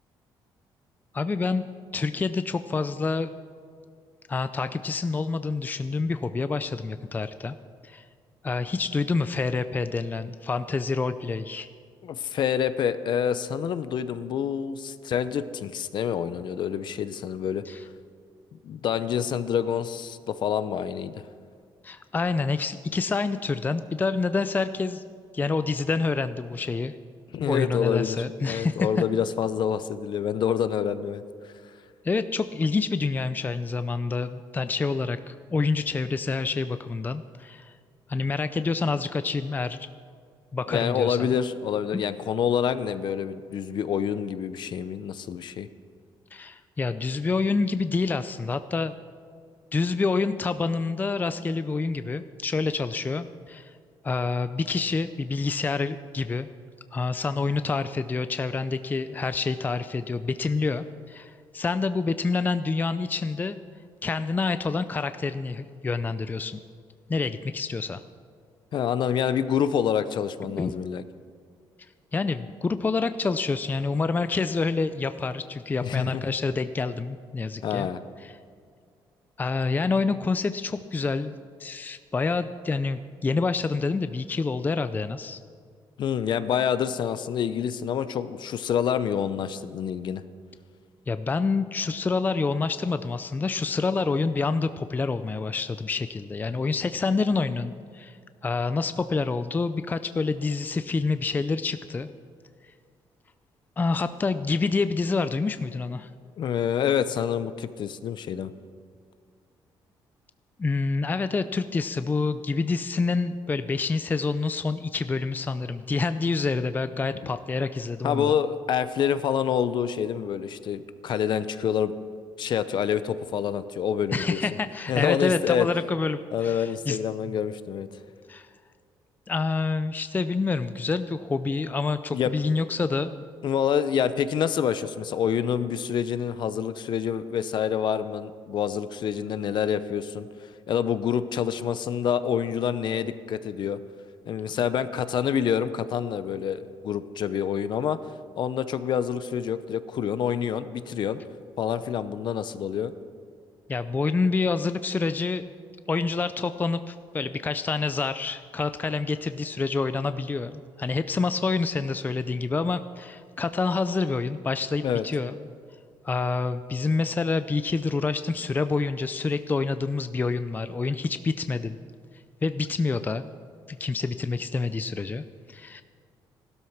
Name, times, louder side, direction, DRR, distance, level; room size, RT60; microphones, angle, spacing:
voice 1, 1.1-1.6 1.9-3.3 4.3-7.6 7.8-8.0 8.4-11.7 17.7-17.8 21.8-25.0 25.3-26.9 27.5-28.9 32.0-37.7 38.1-39.9 40.5-41.3 41.9-42.0 46.3-48.9 49.7-53.7 54.0-56.5 56.9-63.6 64.0-66.6 67.1-68.0 70.5-70.7 72.1-77.9 78.2-78.3 79.4-81.3 81.6-85.4 91.1-98.2 98.4-102.1 103.8-106.1 110.6-118.3 124.1-127.0 127.3-127.4 128.3-128.5 129.3-133.2 153.7-155.5 155.9-165.4 166.0-171.8 172.4-173.3 173.7-175.8, left 4 dB, 20° left, 11 dB, 0.5 m, -27 dB
voice 2, 12.0-17.6 18.6-21.2 27.3-31.2 40.7-45.7 68.7-71.0 75.8-76.3 77.6-78.0 86.0-90.2 106.4-108.5 118.0-121.9 122.4-124.4 124.9-125.7 126.3-127.9 132.1-132.3 133.4-140.3 140.7-143.8 144.3-148.0 148.4-151.2 151.6-152.9 164.8-165.0, left 8 dB, 60° left, 13 dB, 0.7 m, -27 dB
15.5 x 12.5 x 5.9 m, 2.2 s
cardioid pair, 130°, 9 cm